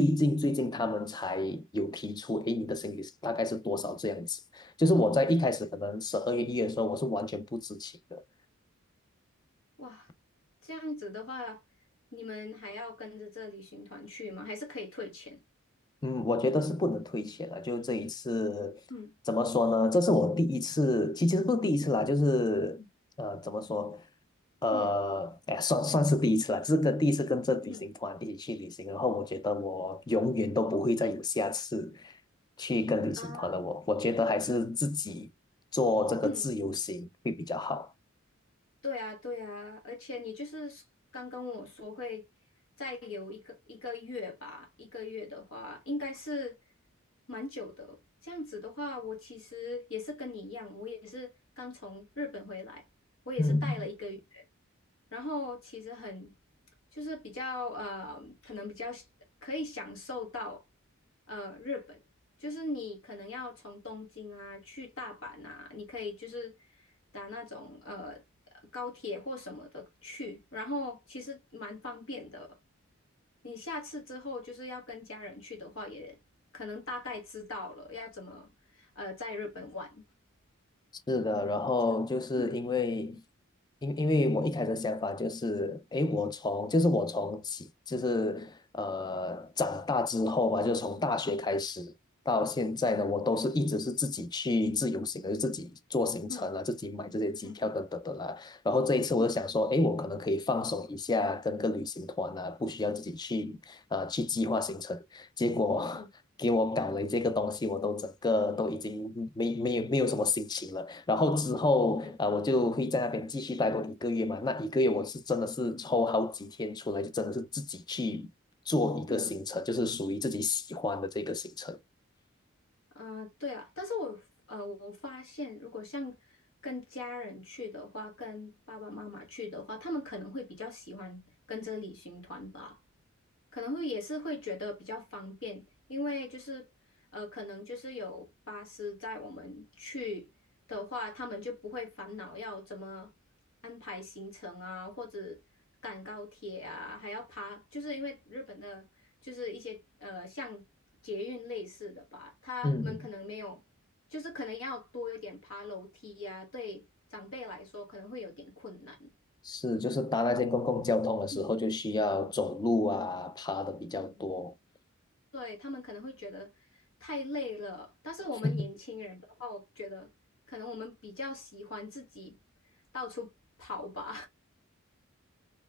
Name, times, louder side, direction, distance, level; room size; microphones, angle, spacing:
voice 1, 0.0-8.2 16.0-18.8 19.3-22.8 23.2-24.0 24.6-32.2 32.6-35.3 35.7-37.9 53.4-53.7 81.1-83.2 83.8-91.9 92.3-106.0 106.4-118.3 118.7-121.8 152.6-153.0 159.4-164.5 168.4-168.7, left 2 dB, 20° left, 0.4 m, -30 dB
voice 2, 9.8-10.1 10.6-11.6 12.1-15.4 18.9-19.1 22.8-22.9 24.7-25.0 27.7-27.8 33.2-33.5 36.2-36.5 38.8-40.8 41.1-42.3 42.8-46.6 47.3-52.9 53.2-54.4 55.1-56.3 56.9-59.0 59.4-60.6 61.3-62.0 62.4-66.8 67.1-68.2 68.7-72.6 73.4-76.2 76.5-80.0 82.3-82.5 96.3-96.5 97.4-97.6 99.2-99.4 105.9-106.1 112.0-112.1 115.7-115.9 119.1-119.3 122.9-126.4 126.6-132.8 133.5-135.6 135.9-136.7 137.1-140.3 140.7-143.1 143.6-145.4 145.8-148.9 149.2-150.7 151.0-153.6 154.1-156.8 157.1-159.1 161.3-161.5 163.9-164.2 165.3-166.5 167.0-170.1 170.5-172.4 172.9-173.3 173.6-174.3, left 2 dB, 70° left, 1.3 m, -40 dB
4.2 x 3.1 x 2.3 m
head